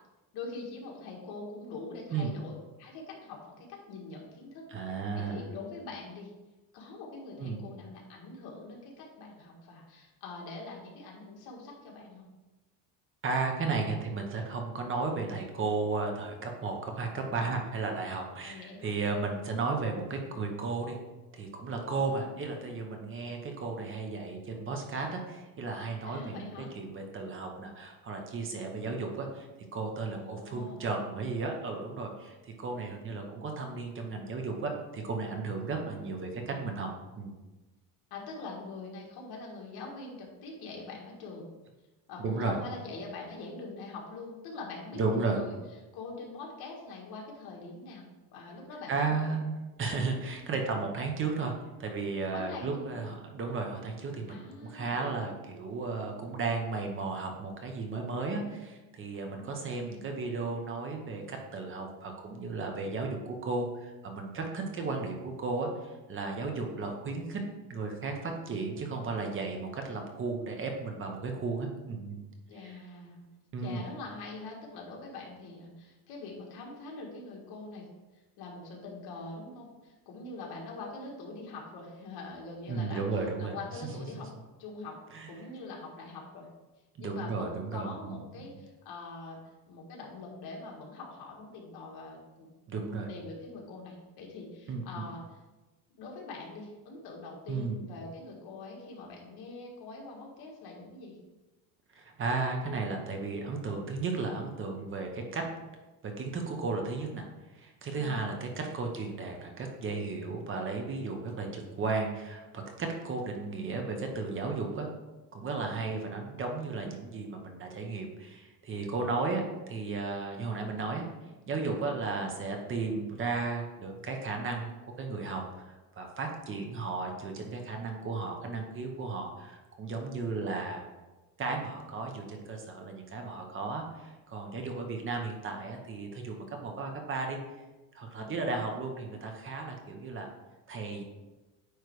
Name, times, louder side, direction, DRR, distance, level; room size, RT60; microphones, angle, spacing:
voice 1, 0.3-4.6 5.1-6.3 6.7-12.3 18.4-19.0 21.9-22.4 26.1-26.7 30.1-30.8 38.1-41.5 42.1-45.6 45.9-48.1 48.3-49.1 52.3-53.1 54.3-55.0 59.2-59.7 72.5-73.2 73.6-77.9 78.4-83.1 83.4-84.3 84.6-85.0 85.3-86.5 87.0-89.4 89.7-92.5 93.1-95.2 96.0-101.2 107.9-108.2 121.8-122.0 138.2-138.6, left 3 dB, 70° left, -1 dB, 2.0 m, -44 dB
voice 2, 4.7-5.5 7.4-7.6 13.2-21.0 21.3-29.5 29.7-36.9 37.2-37.3 42.2-42.6 44.9-45.4 48.9-51.5 51.8-67.4 67.7-72.2 72.6-72.8 73.5-73.8 82.7-83.5 84.0-84.2 85.1-85.3 87.0-88.2 92.7-93.1 94.7-95.1 97.5-97.8 101.9-105.4 106.0-107.3 107.5-114.9 115.3-121.1 121.5-130.9 131.4-136.4 136.6-137.4 137.9-140.3 140.7-141.0, right 4 dB, 30° right, 3 dB, 0.9 m, -34 dB
9.3 x 3.3 x 4.8 m, 1.1 s
cardioid pair, 170°, 39 cm